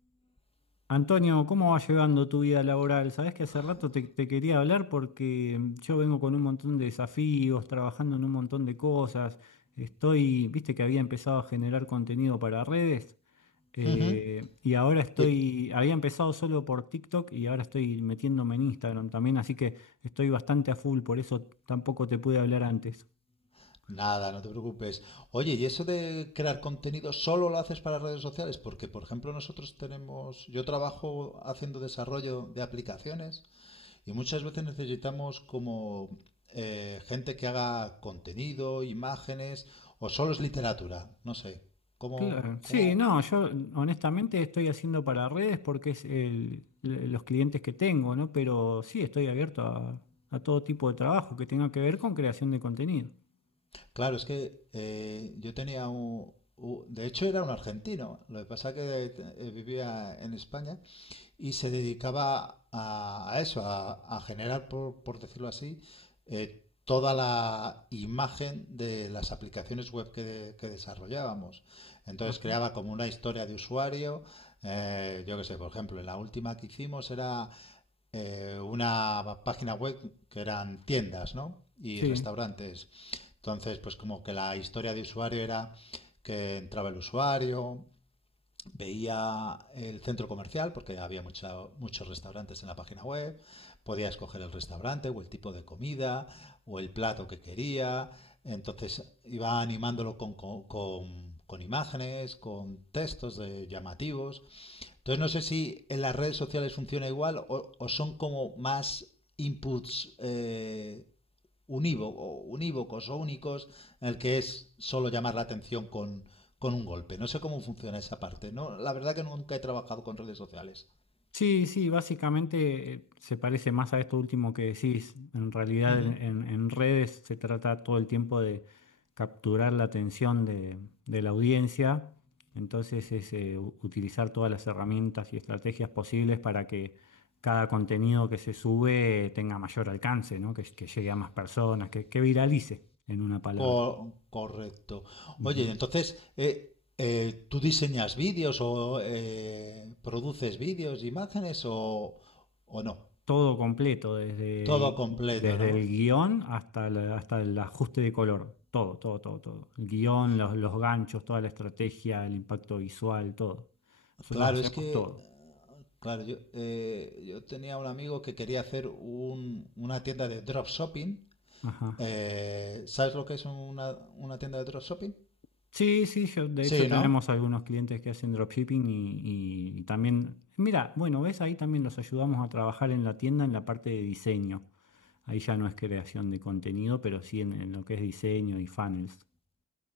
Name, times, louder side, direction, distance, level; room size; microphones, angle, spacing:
voice 1, 0.9-13.1 13.8-19.9 20.2-23.0 42.2-50.0 50.3-53.1 72.2-72.6 82.0-82.3 121.3-128.7 129.2-132.1 132.5-136.9 137.4-142.8 143.1-143.7 145.4-145.7 153.3-154.9 155.3-163.6 164.2-165.2 171.6-172.0 175.7-184.6 185.3-189.1, left 6 dB, 80° left, 0.7 m, -29 dB
voice 2, 13.8-14.2 15.2-15.3 23.6-36.2 36.5-41.6 42.0-42.4 42.7-42.9 53.7-56.3 56.6-66.5 66.9-77.8 78.1-87.8 88.8-109.1 109.4-111.0 111.7-116.2 116.6-120.8 125.9-126.1 143.6-146.6 147.0-152.3 152.7-153.0 154.6-155.8 164.3-165.1 165.7-171.2 171.5-171.7 172.0-175.2 176.6-177.1, left 1 dB, 20° left, 1.6 m, -35 dB
18.0 x 17.5 x 3.0 m
wide cardioid pair, 45°, 30 cm